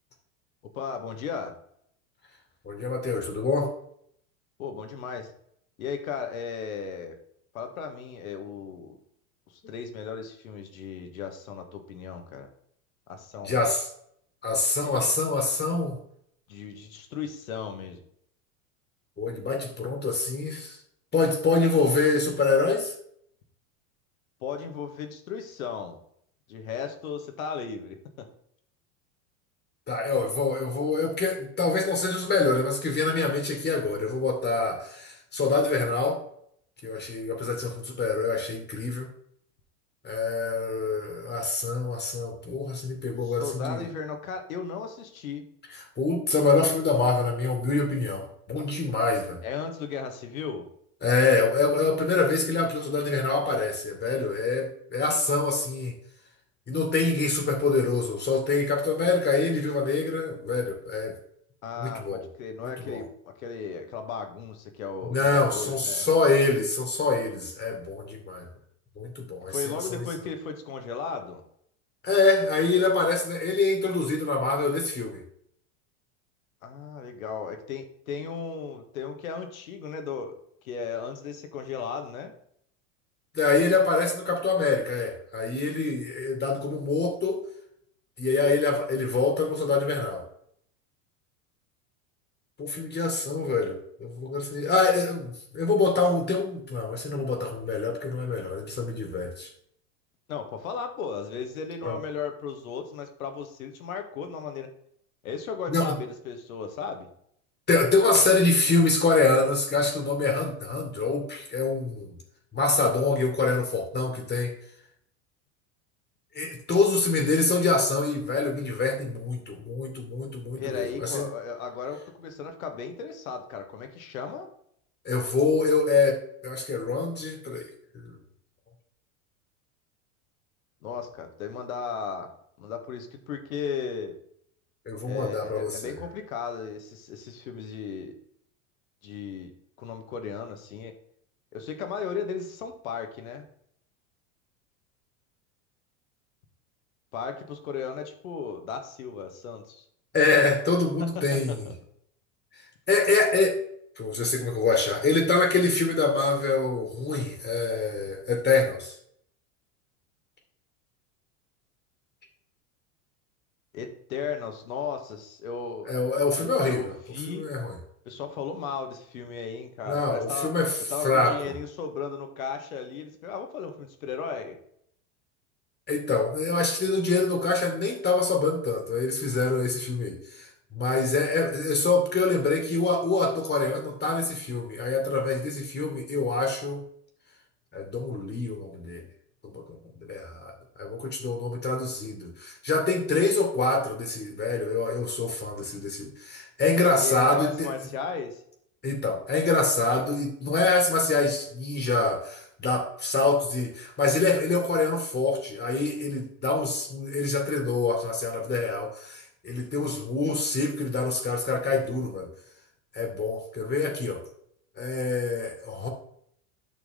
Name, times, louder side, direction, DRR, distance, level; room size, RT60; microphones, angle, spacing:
voice 1, 0.7-1.6 4.6-5.3 5.8-7.2 7.5-9.0 9.7-12.5 13.1-13.7 14.8-15.2 16.5-18.0 24.4-26.0 26.5-28.3 43.2-45.4 49.4-50.7 61.6-63.1 63.4-66.1 69.5-71.4 76.6-80.3 80.6-82.3 100.3-104.7 105.2-107.1 120.6-124.5 130.8-132.3 132.6-134.1 135.0-138.1 139.0-139.5 139.8-140.9 141.5-143.4 147.1-149.8 151.0-151.7 163.7-167.4 168.0-170.6 170.9-174.6 197.0-198.4, left 6 dB, 75° left, 6 dB, 1.7 m, -35 dB
voice 2, 2.7-3.7 13.4-13.9 14.4-16.0 19.2-20.8 21.1-22.9 29.9-36.2 36.8-39.1 40.0-43.9 46.0-49.4 51.0-55.9 56.7-61.1 61.8-62.2 62.6-63.0 65.1-68.5 69.0-69.6 69.9-70.0 72.0-75.2 83.3-87.4 88.2-90.2 92.6-99.5 101.8-102.0 105.7-106.0 107.7-112.2 112.5-114.5 116.3-121.2 125.1-126.2 126.4-127.7 128.0-128.1 134.9-135.8 150.1-151.7 152.9-153.6 154.0-159.0 165.9-166.9 167.3-167.8 169.9-170.8 171.0-171.5 175.9-186.8 187.7-189.0 189.4-189.6 190.0-190.5 190.8-197.7 198.8-212.3 212.9-214.2 214.8-215.9, left 4 dB, 25° left, 3 dB, 2.1 m, -25 dB
9.1 x 6.1 x 3.8 m, 0.68 s
hypercardioid pair, 100°, 42 cm